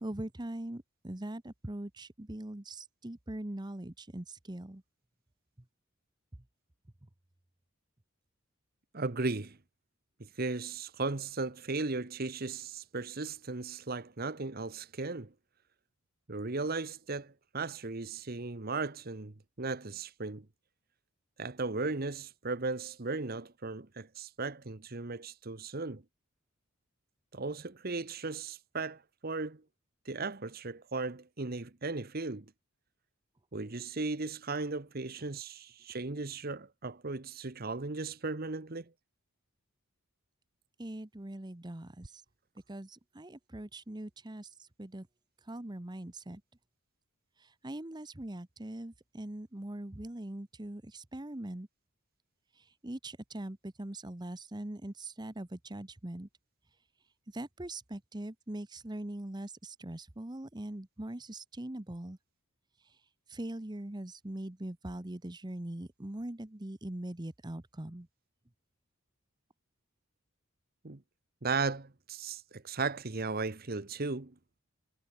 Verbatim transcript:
Over time, that approach builds deeper knowledge and skill. Agree, because constant failure teaches persistence like nothing else can. You realize that mastery is a marathon, not a sprint. That awareness prevents burnout from expecting too much too soon. It also creates respect for the efforts required in a, any field. Would you say this kind of patience changes your approach to challenges permanently? It really does, because I approach new tasks with a calmer mindset. I am less reactive and more willing to experiment. Each attempt becomes a lesson instead of a judgment. That perspective makes learning less stressful and more sustainable. Failure has made me value the journey more than the immediate outcome. That's exactly how I feel too.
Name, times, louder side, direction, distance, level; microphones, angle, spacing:
voice 1, 0.0-4.8 40.8-42.2 42.7-45.1 45.4-46.4 47.4-51.7 52.5-56.3 57.3-62.2 62.8-63.0 63.3-68.1, right 1 dB, 20° right, 0.9 m, -42 dB
voice 2, 8.9-9.6 10.2-15.3 16.3-20.5 21.4-26.0 27.3-29.6 30.1-32.5 33.5-38.9 70.8-71.0 71.4-74.3, right 3 dB, 45° right, 1.1 m, -36 dB
head